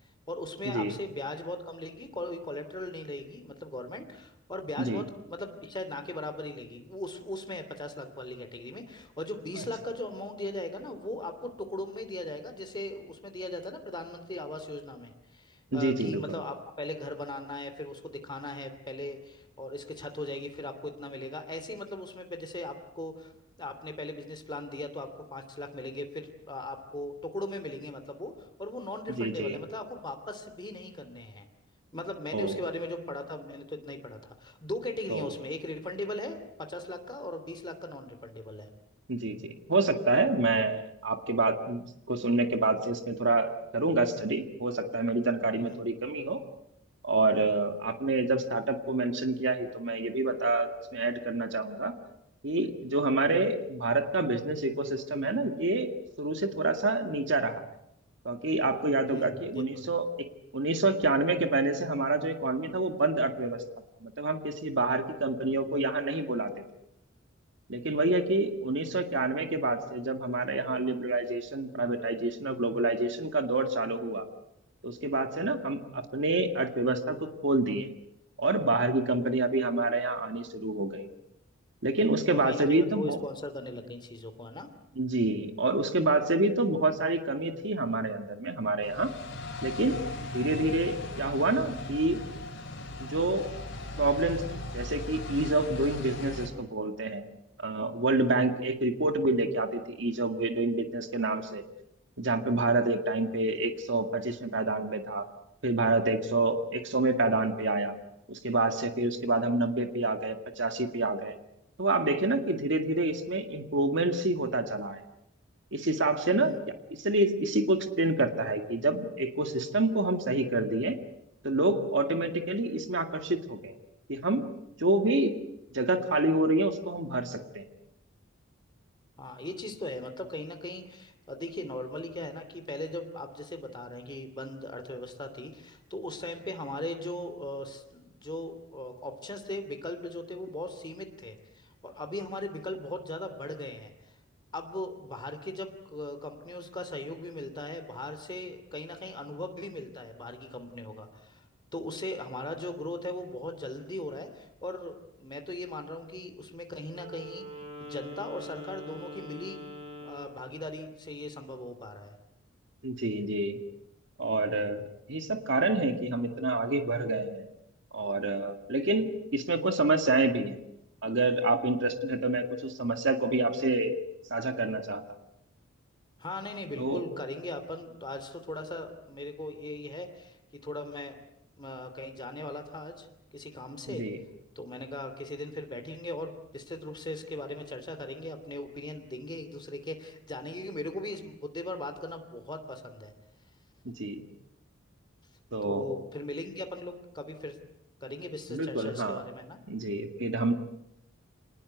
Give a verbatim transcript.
और उसमें जी आपसे ब्याज बहुत कम लेगी, कोई कोलेट्रल नहीं लेगी मतलब गवर्नमेंट। और ब्याज जी बहुत मतलब शायद ना के बराबर ही लेगी, वो उस उसमें है पचास लाख वाली कैटेगरी में। और जो बीस लाख का अच्छा जो अमाउंट दिया जाएगा ना, वो आपको टुकड़ों में दिया जाएगा, जैसे उसमें दिया जाता है ना प्रधानमंत्री आवास योजना में। जी अ, जी कि मतलब बिल्कुल। आपको पहले घर बनाना है, फिर उसको दिखाना है पहले, और इसके छत हो जाएगी फिर आपको इतना मिलेगा, ऐसे ही मतलब उसमें पे जैसे आपको, आपने पहले बिजनेस प्लान दिया तो आपको पाँच लाख मिलेंगे, फिर अ, आपको टुकड़ों में मिलेंगे मतलब वो। और वो नॉन जी जी रिफंडेबल है, मतलब आपको वापस भी नहीं करने हैं। मतलब मैंने उसके बारे ओ में जो पढ़ा था, मैंने तो इतना ही पढ़ा था। दो कैटेगरी है उसमें, ओ एक रिफंडेबल है पचास लाख का, और बीस लाख का नॉन रिफंडेबल है। जी जी हो सकता है। मैं आपकी बात को सुनने के बाद से इसमें थोड़ा करूंगा स्टडी। हो सकता है मेरी जानकारी में थोड़ी कमी हो। और अ, आपने जब स्टार्टअप को मेंशन किया ही तो मैं ये भी बता इसमें ऐड करना चाहूंगा कि जो हमारे भारत का बिजनेस इकोसिस्टम है ना, ये शुरू से थोड़ा सा नीचा रहा है। क्योंकि आपको याद होगा कि हम्म, उन्नीस बिल्कुल। सौ उन्नीस सौ इक्यानवे के पहले से हमारा जो इकॉनमी था वो बंद अर्थव्यवस्था था। मतलब हम किसी बाहर की कंपनियों को यहाँ नहीं बुलाते थे। लेकिन वही है कि उन्नीस सौ इक्यानवे के बाद से जब हमारे यहाँ लिबरलाइजेशन, प्राइवेटाइजेशन और ग्लोबलाइजेशन का दौर चालू हुआ, तो उसके बाद से ना हम अपने अर्थव्यवस्था को खोल दिए और बाहर की कंपनियां भी हमारे यहाँ आनी शुरू हो गई। लेकिन उसके बाद से भी तो वो बहु- स्पॉन्सर करने लग गई चीजों को, है ना। जी, और उसके बाद से भी तो बहुत सारी कमी थी हमारे अंदर में, हमारे यहाँ। लेकिन धीरे धीरे क्या हुआ ना कि जो प्रॉब्लम्स थी, जैसे कि ईज ऑफ डूइंग बिजनेस जिसको बोलते हैं, वर्ल्ड बैंक एक रिपोर्ट भी लेके आती थी ईज ऑफ डूइंग बिजनेस के नाम से, जहाँ पे भारत एक टाइम पे एक सौ पच्चीस में पायदान पे था। फिर भारत एक सौ एक सौ में पायदान पे आया। उसके बाद से फिर उसके बाद हम नब्बे पे आ गए, पचासी पे आ गए। तो आप देखिए ना कि धीरे धीरे इसमें इम्प्रूवमेंट्स ही होता चला है। इस हिसाब से ना क्या- इसलिए इसी को एक्सप्लेन करता है कि जब इकोसिस्टम को हम सही कर दिए तो लोग ऑटोमेटिकली इसमें आकर्षित हो गए कि हम जो भी जगह खाली हो रही है उसको हम भर सकते हैं। हाँ, ये चीज़ तो है, मतलब कहीं ना कहीं अ, देखिए नॉर्मली क्या है ना, कि पहले जब आप जैसे बता रहे हैं कि बंद अर्थव्यवस्था थी, तो उस टाइम पे हमारे जो अ, स- जो ऑप्शंस थे, विकल्प जो थे वो बहुत सीमित थे। और अभी हमारे विकल्प बहुत ज़्यादा बढ़ गए हैं। अब बाहर के जब कंपनियों का सहयोग भी मिलता है, बाहर से कहीं ना कहीं अनुभव भी मिलता है बाहर की कंपनियों का, तो उससे हमारा जो ग्रोथ है वो बहुत जल्दी हो रहा है। और मैं तो ये मान रहा हूँ कि उसमें कहीं ना कहीं जनता और सरकार दोनों की मिली अ, भागीदारी से ये संभव हो पा रहा है। जी जी। और ये सब कारण है कि हम इतना आगे बढ़ गए हैं। और लेकिन इसमें कुछ समस्याएं भी हैं। अगर आप इंटरेस्टेड हैं तो मैं कुछ उस समस्या को भी आपसे साझा करना चाहता हूँ। हाँ, नहीं नहीं, तो बिल्कुल करेंगे अपन। तो आज तो थोड़ा सा मेरे को ये ये है कि थोड़ा मैं अ, कहीं जाने वाला था आज किसी काम से। जी तो मैंने कहा किसी दिन फिर बैठेंगे और विस्तृत रूप से इसके बारे में चर्चा करेंगे, अपने ओपिनियन देंगे एक दूसरे के, जानेंगे, क्योंकि मेरे को भी इस मुद्दे पर बात करना बहुत पसंद है। जी। तो तो फिर मिलेंगे अपन लोग कभी, फिर करेंगे विस्तृत चर्चा बिल्कुल हाँ। इसके बारे में ना। जी फिर हम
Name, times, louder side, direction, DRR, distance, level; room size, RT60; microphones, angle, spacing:
voice 1, 0.3-23.3 23.6-31.5 31.9-38.7 45.5-45.8 59.1-59.9 82.3-84.7 116.4-116.6 129.2-143.9 144.5-151.4 151.7-157.6 157.9-159.6 160.0-162.1 176.2-181.2 181.6-183.1 183.3-184.0 184.5-193.1 195.6-197.6 198.0-199.6, left 1 dB, 25° left, 8 dB, 3.0 m, -39 dB
voice 2, 15.7-16.4 29.2-29.6 32.3-32.6 35.1-35.3 39.1-46.4 47.0-51.9 52.4-55.9 56.2-57.6 58.2-60.1 60.5-63.6 64.0-66.5 67.7-74.2 74.8-77.9 78.4-81.1 81.8-83.2 85.0-89.1 89.6-92.2 93.0-93.5 94.0-97.3 97.6-101.6 102.2-105.3 105.6-107.9 108.3-111.3 111.8-115.0 115.7-116.5 116.9-121.0 121.4-123.7 124.1-124.5 124.8-125.3 125.7-127.6 162.8-163.6 164.2-164.8 165.1-167.5 167.9-170.6 171.0-174.0 174.3-175.0 176.8-177.0 183.9-184.2 193.8-194.3 195.5-195.9 198.5-199.2 199.7-200.5, right 2 dB, 65° right, 7 dB, 2.1 m, -28 dB
sound 1, 88.8-96.5, left 2 dB, 60° left, 6.0 m, -38 dB
Wind instrument woodwind instrument, 156.9-160.4, left 1 dB, 30° right, 7.8 m, -43 dB
26.5 x 19.5 x 8.1 m, 0.79 s
head